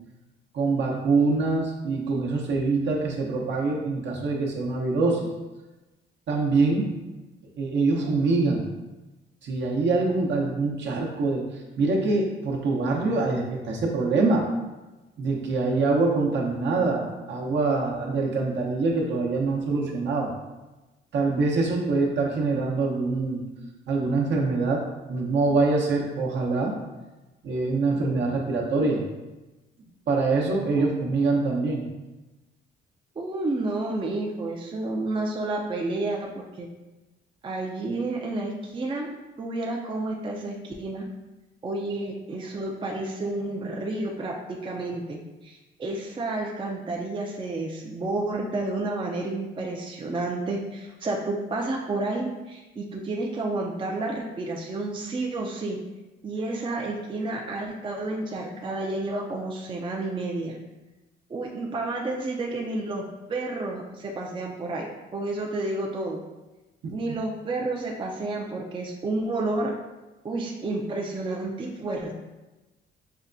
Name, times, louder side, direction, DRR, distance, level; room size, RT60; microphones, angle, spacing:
voice 1, 0.5-5.2 6.3-7.0 7.6-8.6 9.4-14.4 15.2-20.3 21.1-23.4 23.9-26.7 27.4-29.0 30.1-31.8 66.8-67.2, right 3 dB, 65° right, -2 dB, 0.8 m, -24 dB
voice 2, 33.2-36.7 37.4-39.1 39.4-41.1 41.6-55.8 56.2-60.6 61.3-63.0 63.3-64.9 65.1-66.2 66.9-69.8 70.2-72.3, right 2 dB, 25° right, -1 dB, 0.5 m, -30 dB
5.4 x 2.2 x 2.5 m, 1.1 s
cardioid pair, 90°, 20 cm